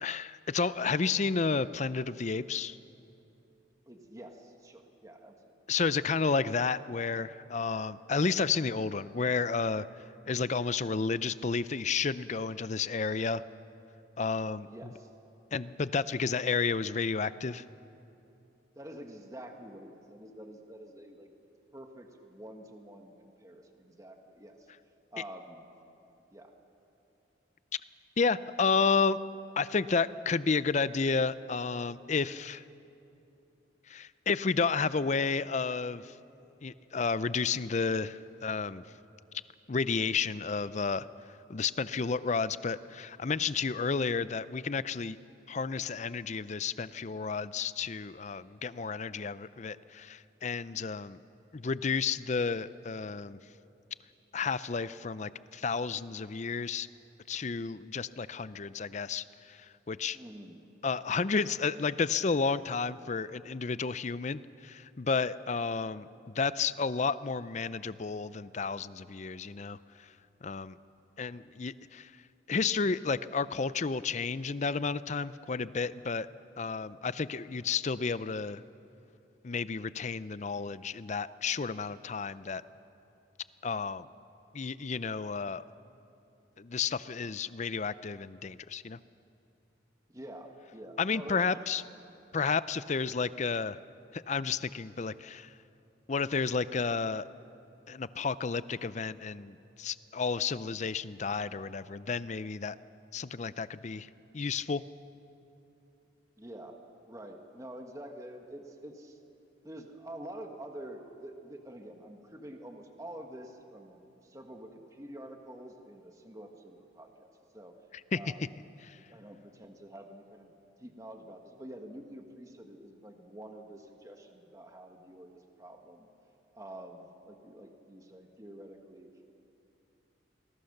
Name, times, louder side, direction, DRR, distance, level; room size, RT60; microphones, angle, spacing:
voice 1, 0.0-2.8 5.7-9.9 10.3-13.4 14.2-14.7 15.5-17.6 28.2-29.2 29.6-32.6 33.9-36.2 36.6-38.8 39.7-41.1 41.5-45.2 45.5-51.2 51.5-53.4 54.3-56.9 57.3-60.2 60.8-70.1 70.4-70.8 71.2-72.1 72.5-76.3 76.6-78.6 79.4-82.6 83.6-84.1 84.5-85.6 86.6-89.0 91.0-91.8 92.3-93.8 94.1-95.5 96.1-97.3 97.9-102.8 103.1-104.8 118.1-118.2 118.8-119.0, left 5 dB, 35° left, 16 dB, 0.5 m, -31 dB
voice 2, 3.9-5.5 14.7-15.1 18.7-21.3 21.7-24.7 25.1-25.6 26.3-26.5 60.1-60.7 90.1-91.6 106.4-109.2 109.6-117.7 118.1-118.5 119.1-126.1 126.5-129.3, right 1 dB, 15° right, 4 dB, 1.5 m, -47 dB
27.5 x 20.0 x 6.6 m, 2.8 s
head